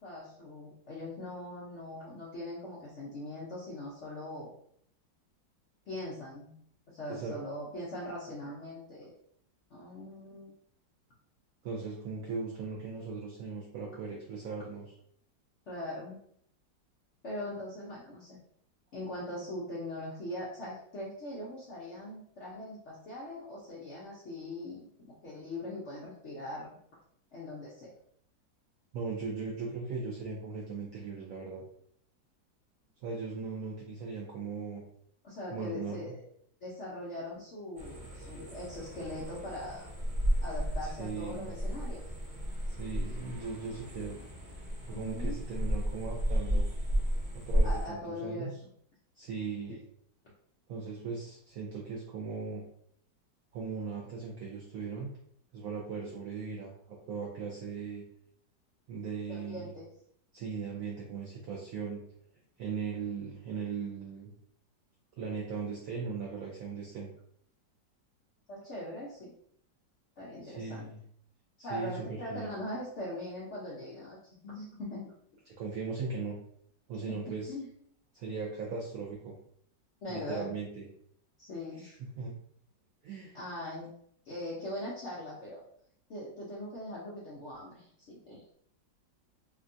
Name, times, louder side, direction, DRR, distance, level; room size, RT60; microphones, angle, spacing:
voice 1, 0.0-4.5 5.9-6.5 6.9-9.1 9.7-10.5 15.7-16.2 17.2-18.4 18.9-26.8 27.3-27.9 35.2-36.2 36.6-39.9 40.4-42.0 44.9-45.4 47.6-48.5 49.7-49.8 59.3-59.8 68.5-69.3 70.2-70.9 71.6-75.1 77.1-77.7 80.0-80.5 81.4-81.9 83.3-83.9 84.2-85.6 86.1-88.4, left 1 dB, 70° left, -6 dB, 0.7 m, -41 dB
voice 2, 11.6-15.0 28.9-31.6 33.0-34.8 35.5-36.0 40.8-41.5 42.7-44.2 44.9-46.7 47.3-48.5 49.1-49.8 50.7-52.6 53.5-55.1 55.5-58.0 58.9-59.7 60.3-62.0 62.6-64.3 65.2-67.1 70.4-71.0 71.7-72.5 75.5-76.4 76.9-77.5 78.1-79.4 80.1-80.9 81.8-82.3 83.0-83.4, right 5 dB, 80° right, -1 dB, 0.7 m, -38 dB
sound 1, 37.8-47.9, equal, 50° right, 0.9 m, -33 dB
3.4 x 2.2 x 2.5 m, 0.66 s
omnidirectional pair, 2.0 m